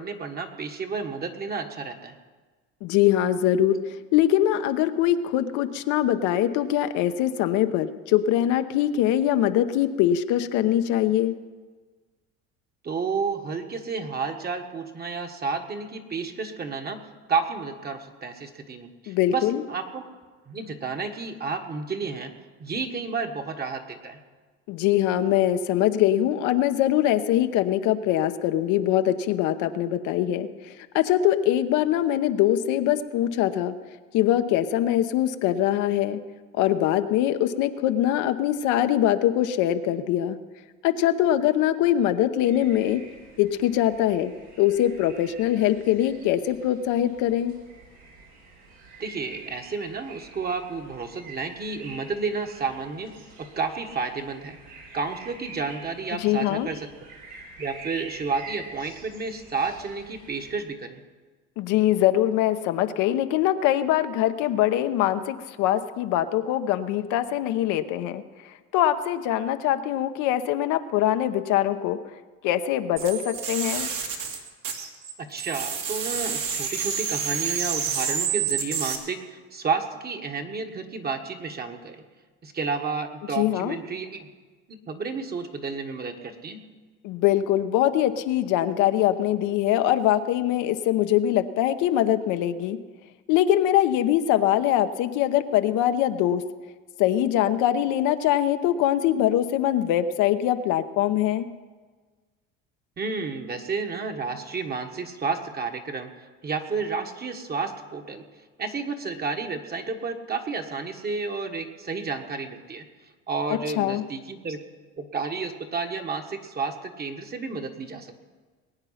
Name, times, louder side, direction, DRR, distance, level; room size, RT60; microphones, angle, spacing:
voice 1, 0.0-2.1 12.8-20.0 20.5-22.3 22.6-24.2 49.0-54.6 54.9-56.9 57.6-61.0 75.2-82.0 82.4-84.3 84.7-86.6 103.0-106.1 106.4-108.2 108.6-112.9 113.3-114.6 115.0-118.2, right 4 dB, 30° right, 5 dB, 1.5 m, -31 dB
voice 2, 2.8-11.3 19.1-19.6 24.7-33.7 34.1-36.2 36.6-40.4 40.8-43.0 43.4-44.3 44.6-47.5 56.1-56.7 61.6-68.2 68.7-72.0 72.4-73.9 83.4-83.8 87.0-92.8 93.3-96.4 97.0-101.5 113.5-114.0, left 12 dB, 75° left, 9 dB, 0.9 m, -23 dB
sound 1, 42.4-60.6, right 4 dB, 85° right, 4.9 m, -47 dB
sound 2, 73.0-75.1 75.4-79.0, right 7 dB, 70° right, 2.4 m, -28 dB
21.0 x 9.0 x 5.7 m, 1.4 s
cardioid pair, 115°, 31 cm